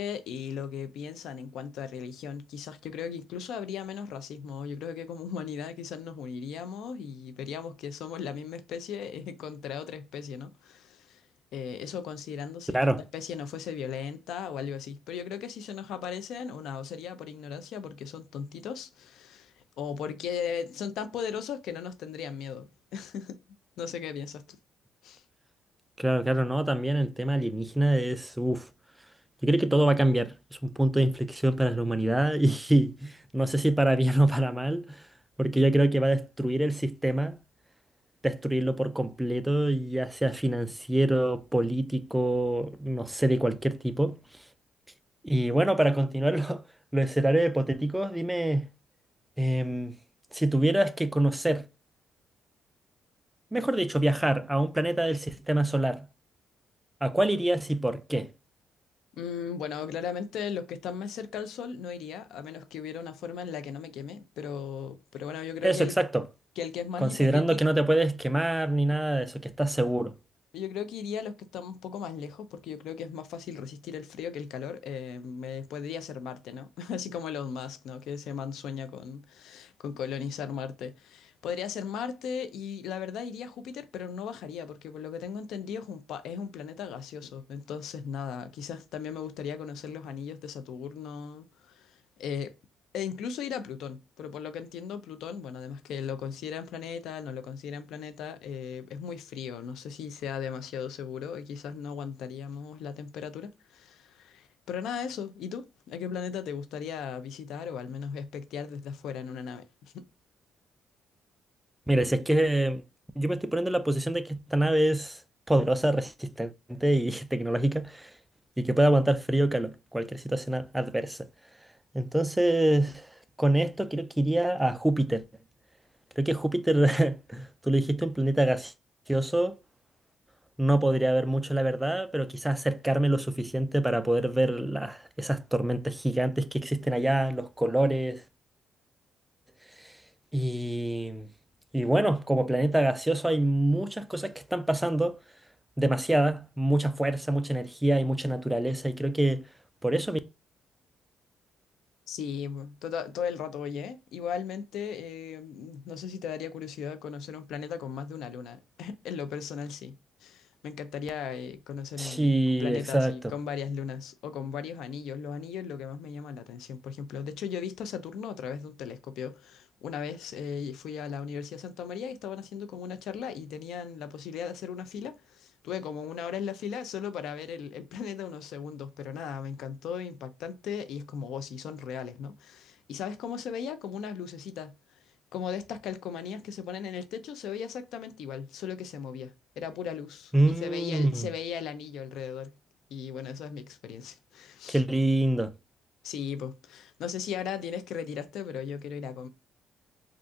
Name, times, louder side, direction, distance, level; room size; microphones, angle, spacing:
voice 1, 0.0-11.2 11.5-12.8 13.1-23.4 23.8-24.6 25.0-25.2 59.2-65.9 66.6-67.6 70.5-92.5 92.9-110.1 152.1-159.9 160.2-185.0 185.3-190.3 190.6-192.5 192.9-194.8 196.0-199.3, left 7 dB, 80° left, 0.4 m, -37 dB
voice 2, 26.0-28.7 29.4-30.3 30.6-35.0 35.4-37.4 38.2-44.2 45.2-46.6 46.9-48.7 49.4-50.0 50.3-51.7 53.5-56.1 57.0-58.3 65.6-66.2 67.0-70.1 111.9-112.8 113.2-115.2 115.5-118.1 118.6-121.2 121.9-123.1 123.4-125.2 126.2-128.7 129.1-129.6 130.6-138.2 139.8-139.9 140.3-141.3 141.7-145.2 145.8-149.4 149.8-150.2 162.0-163.2 190.3-191.3 194.7-195.5, right 1 dB, 5° right, 0.3 m, -26 dB
3.6 x 2.4 x 2.4 m
cardioid pair, 90°, 0 cm